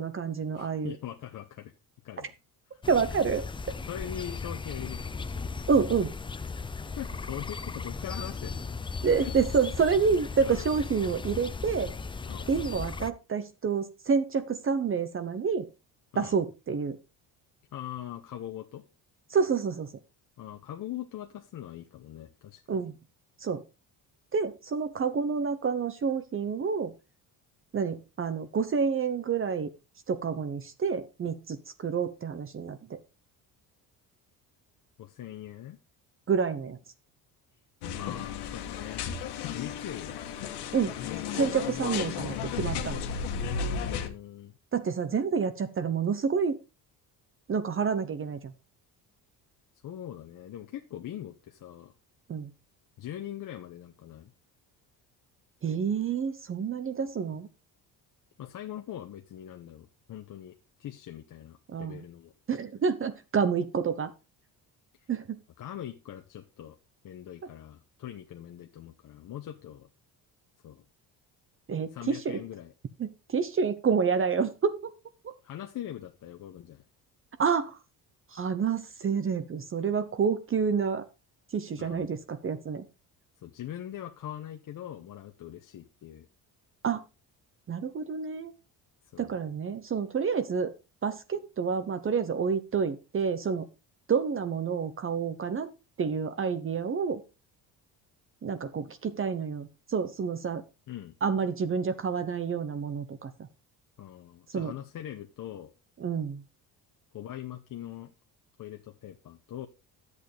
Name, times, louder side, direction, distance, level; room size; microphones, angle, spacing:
voice 1, 0.0-1.0 2.9-3.4 5.7-6.1 9.0-11.9 12.5-15.7 16.1-17.0 19.3-19.9 22.7-22.9 23.4-23.6 24.3-26.9 27.7-29.7 30.1-33.0 36.3-36.8 40.7-40.9 41.3-43.0 44.7-46.6 47.5-48.5 52.3-52.5 55.6-57.5 61.7-62.0 62.5-64.1 65.1-65.4 71.7-72.4 73.0-74.9 77.4-77.8 78.3-81.0 81.5-82.9 86.8-87.0 87.7-88.5 89.2-90.7 91.0-93.7 94.1-95.7 96.0-97.2 98.4-100.6 101.2-103.3 104.5-104.7 106.0-106.4, right 6 dB, 35° right, 0.9 m, -28 dB
voice 2, 0.5-1.7 2.0-2.3 2.7-2.8 3.8-5.5 6.9-8.7 9.2-9.3 10.4-10.7 12.3-12.5 16.1-16.4 17.7-18.9 20.4-22.9 35.0-35.8 37.9-39.1 39.5-40.2 43.8-44.5 49.8-51.9 53.0-54.3 58.4-62.3 65.0-65.1 65.6-66.8 67.0-69.9 70.6-70.8 71.9-72.7 75.4-76.8 81.8-82.1 83.4-86.3 89.1-89.3 100.9-101.2 104.0-105.7 107.1-108.1 108.6-109.7, left 11 dB, 55° left, 1.0 m, -41 dB
Frogs and bells, 2.8-13.1, left 4 dB, 15° left, 0.4 m, -37 dB
traim inside, 37.8-44.1, left 6 dB, 85° left, 1.5 m, -34 dB
11.0 x 8.1 x 3.4 m
cardioid pair, 120°, 39 cm